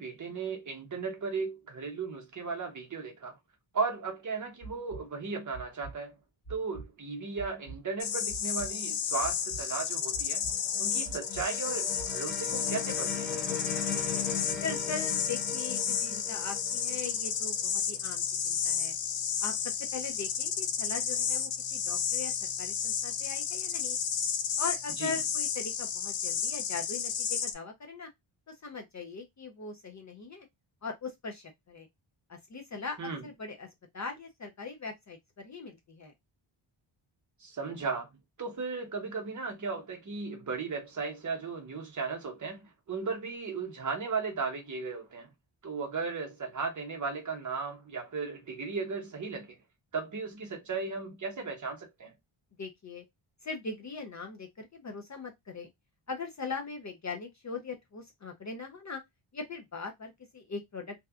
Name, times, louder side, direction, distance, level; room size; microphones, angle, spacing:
voice 1, 0.0-3.4 3.7-6.1 6.5-10.4 10.8-13.3 25.0-25.1 33.0-33.2 37.4-38.1 38.4-45.3 45.6-49.6 49.9-52.1, right 4 dB, 40° right, 0.7 m, -36 dB
sound 1, 4.6-5.0 5.5-5.9 6.4-6.9 7.4-7.8 8.3-8.7 9.2-9.6 10.1-10.5 11.0-11.5 12.0-12.1, right 4 dB, 60° left, 1.4 m, -44 dB
sound 2, 8.0-27.5, left 7 dB, 85° left, 0.6 m, -32 dB
sound 3, 10.2-17.9, left 6 dB, 5° left, 0.7 m, -39 dB
voice 2, 14.6-18.9 19.4-24.0 24.6-28.1 28.5-30.5 30.8-31.9 32.3-33.7 33.9-36.1 52.6-53.0 53.4-55.7 56.1-59.0 59.3-60.9, left 4 dB, 40° left, 0.4 m, -40 dB
2.7 x 2.1 x 2.3 m
wide cardioid pair, 140°, 49 cm